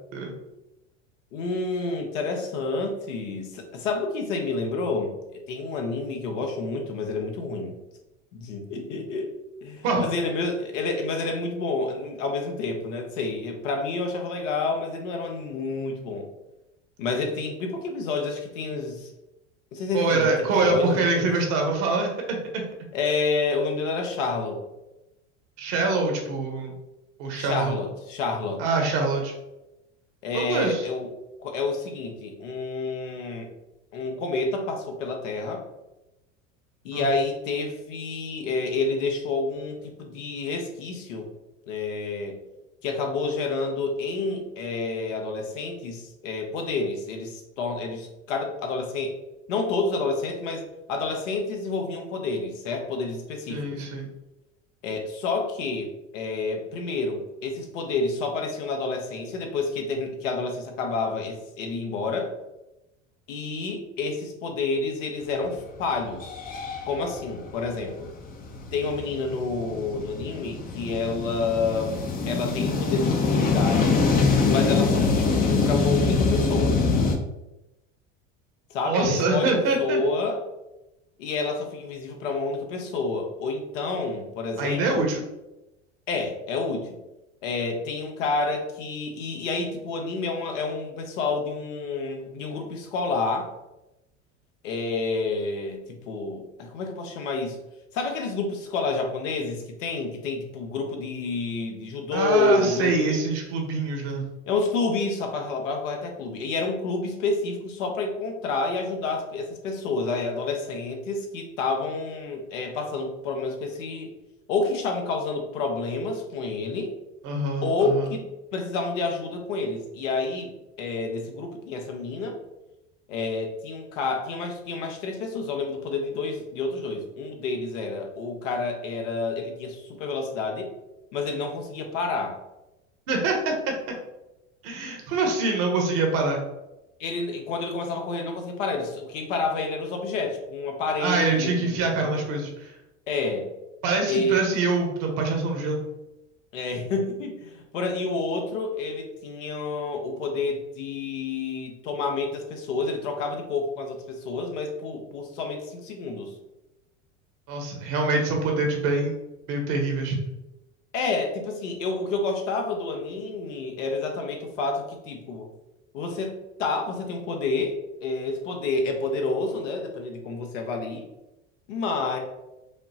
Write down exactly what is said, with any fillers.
Hum, interessante. S- Sabe o que isso aí me lembrou? Tem um anime que eu gosto muito, mas ele é muito ruim. Assim, Qual? ele é, meio- ele é- mas ele é muito bom ao mesmo tempo, né? Não sei. Pra mim eu achava legal, mas ele não era um anime muito bom. Mas ele tem bem poucos episódios, acho que tem uns. Não sei se é Qual era? vinte Qual é a episódios. porcaria que você gostava? Fala. É, o nome dele era Charlotte. Shallow, tipo. O Shallow. Charlotte. Charlotte. Ah, Charlotte. Não É, é, conheço. o, é o seguinte: um, um cometa passou pela Terra. E Ah, aí teve, é, ele deixou algum tipo de resquício, é, que acabou gerando em é, adolescentes é, poderes. Eles, tor- eles, cada adolescente, não todos os adolescentes, mas adolescentes desenvolviam poderes, certo? Poderes sim, específicos. sim. É, só que, é, primeiro, esses poderes só apareciam na adolescência, depois que, ter- que a adolescência acabava, esse- ele ia embora. E esses poderes, eles eram falhos. Como assim? Por exemplo, tem uma menina no, no anime que ela, ela tem poder de invisibilidade, mas ela só se transforma em outra pessoa. Sabe? Ela Nossa! escolhe a pessoa e ela só fica invisível para uma única pessoa. Ou então, por Ainda é útil. exemplo, é, é útil. É, tem um cara que. E, e aí, tipo, o anime é, uma- é um pessoal de um, de um grupo escolar. É, tipo, ah, como é que eu posso chamar isso? Sabe aqueles grupos escolares japoneses que tem? Que tem, tipo, grupo de, de Ah, judô, sei, grupo de. esses clubinhos, né? É uns clubes, isso, a palavra correta é clube. E era um clube específico só para encontrar e ajudar as- essas pessoas, aí, adolescentes que estavam é, passando por problemas com esse. Ou que estavam causando problemas com ele, Aham, ou aham. que precisavam de ajuda com eles. E aí, é, desse grupo tinha essa menina. É, tinha um cara, tinha mais, tinha mais três pessoas. Eu lembro do poder de dois, de outros dois. Um deles era, o cara era, ele tinha super velocidade, mas ele não conseguia parar. Como assim não conseguia parar? Ele, quando ele começava a correr, ele não conseguia parar. Ele- quem parava ele eram os objetos, tipo, uma Ah, ele tinha que parede. enfiar a cara nas coisas. É, Parece, parece e, eu da Paixão no Gelo. é. Por- E o outro, ele tinha o poder de tomar a mente das pessoas. Ele trocava de corpo com as outras pessoas, mas por, por somente cinco segundos. Nossa, realmente são poderes bem meio terríveis. É, tipo assim, eu, o que eu gostava do anime era exatamente o fato que, tipo, você tá, você tem um poder, é, esse poder é poderoso, né? Dependendo de como você avalie, mas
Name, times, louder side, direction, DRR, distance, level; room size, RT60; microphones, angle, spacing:
voice 1, 1.3-5.1 5.5-7.7 8.3-9.3 9.6-16.3 17.0-19.1 19.7-21.3 22.9-24.6 27.4-28.6 30.2-31.1 31.4-33.5 33.9-35.6 36.8-41.3 41.7-42.4 42.8-49.2 49.5-50.6 50.9-53.8 54.8-62.3 63.3-66.3 66.9-68.1 68.7-72.0 72.3-74.0 74.5-76.8 78.7-80.4 81.2-85.0 86.1-87.0 87.4-93.5 94.6-97.6 97.9-103.2 104.5-114.1 114.5-116.9 117.6-118.3 118.5-120.5 120.8-122.4 123.1-130.7 131.1-132.4 137.0-142.2 143.1-143.5 144.1-144.6 146.5-156.3 160.9-165.5 165.9-171.1 171.7-172.2, left 3 dB, 80° left, 3 dB, 0.8 m, -29 dB
voice 2, 19.9-22.6 25.6-26.7 27.2-27.8 28.6-29.3 30.3-30.8 36.9-37.1 53.5-54.1 78.8-80.0 84.6-85.2 102.1-104.2 117.2-118.0 133.1-133.5 134.6-136.4 141.0-142.7 143.8-145.8 157.5-159.1 159.5-160.2, right 3 dB, 60° right, 2 dB, 1.1 m, -25 dB
sound 1, 65.6-65.7 66.1-77.1, left 4 dB, 25° left, 0.5 m, -24 dB
5.1 x 2.0 x 2.7 m, 0.96 s
hypercardioid pair, 90°, 37 cm